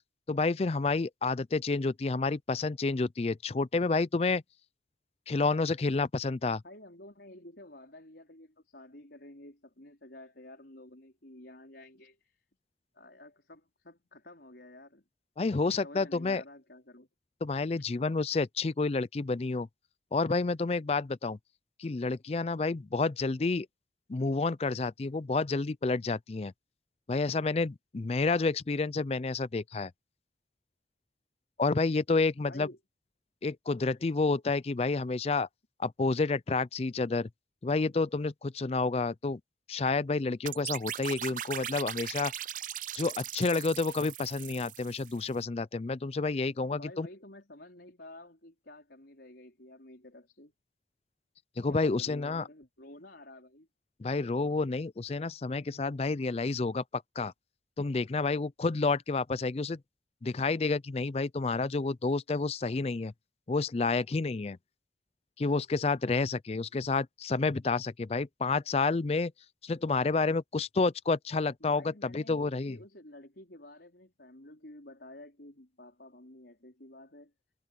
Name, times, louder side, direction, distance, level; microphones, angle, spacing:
voice 1, 0.3-4.4 5.3-6.6 15.4-16.4 17.4-19.7 20.1-21.4 21.8-23.7 24.1-26.5 27.1-29.9 31.6-32.7 33.4-35.5 35.8-37.3 37.6-39.4 39.7-42.3 43.0-47.1 51.6-52.4 54.0-57.3 57.8-59.8 60.2-63.1 63.5-64.6 65.4-69.3 69.6-72.8, left 3 dB, 35° left, 0.4 m, -29 dB
voice 2, 6.6-12.4 12.9-15.0 15.6-17.1 17.7-17.8 32.4-32.8 46.7-50.5 51.7-53.7 71.6-77.3, left 1 dB, 70° left, 4.4 m, -51 dB
sound 1, 40.5-45.3, right 11 dB, 50° right, 0.6 m, -39 dB
head